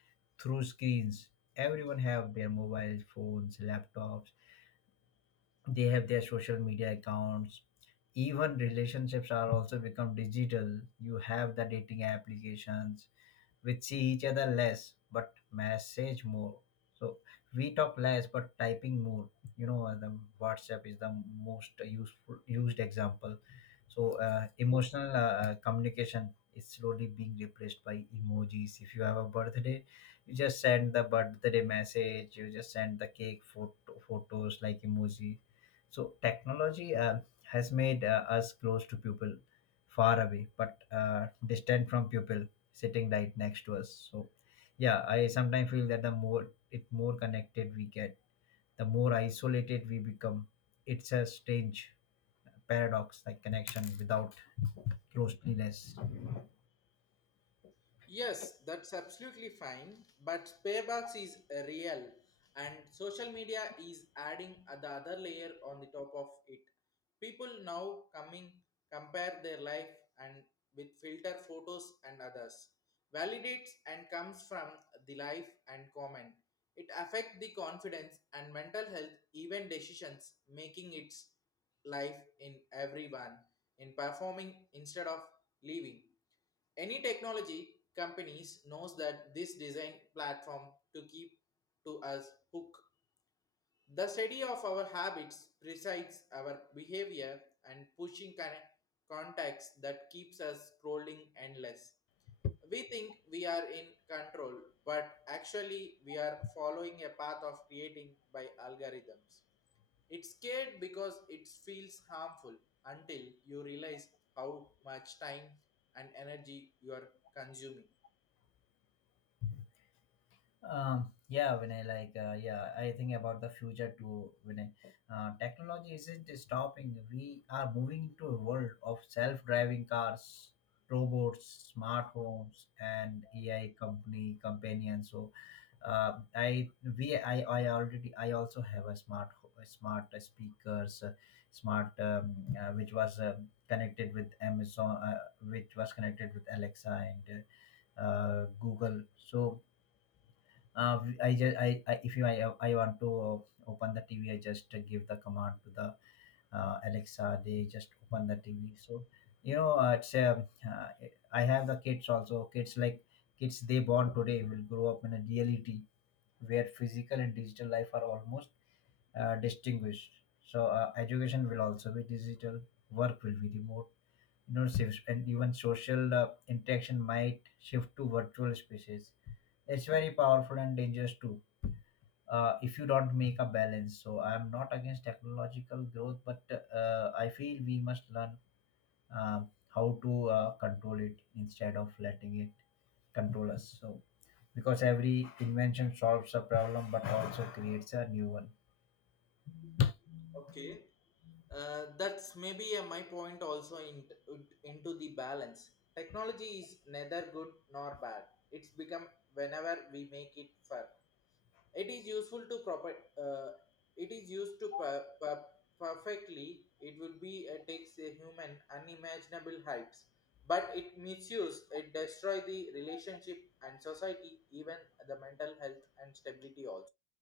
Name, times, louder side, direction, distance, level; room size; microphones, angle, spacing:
voice 1, 0.4-1.3 1.6-4.6 5.6-7.6 8.2-13.0 13.6-16.6 17.0-19.3 19.6-26.3 26.7-35.4 35.9-39.4 39.9-42.5 42.8-44.3 44.6-48.1 48.8-50.5 50.9-51.9 52.7-56.5 102.4-102.6 119.4-119.6 120.6-130.5 130.9-139.3 139.6-147.7 148.0-149.6 150.7-159.0 159.4-163.0 163.4-165.9 166.4-168.5 169.1-170.1 170.5-173.9 174.5-179.3 179.7-181.8 182.3-188.4 189.1-192.5 193.1-194.0 194.5-198.5 199.5-200.8 201.2-201.4 214.7-214.8 222.9-223.0, left 9 dB, 45° left, 0.9 m, -35 dB
voice 2, 58.1-62.2 62.5-66.6 67.2-68.6 68.9-70.4 70.7-72.7 73.1-76.4 76.8-81.3 81.8-83.4 83.8-86.1 86.8-91.3 91.9-92.8 93.9-98.7 99.1-101.9 102.7-109.4 110.1-112.6 112.8-114.1 114.4-115.6 115.9-117.9 133.3-133.4 200.3-200.9 201.5-205.7 206.0-211.0 211.7-213.6 214.0-220.0 220.5-226.9, left 5 dB, 15° left, 0.3 m, -43 dB
4.9 x 3.8 x 5.0 m
cardioid pair, 175°, 29 cm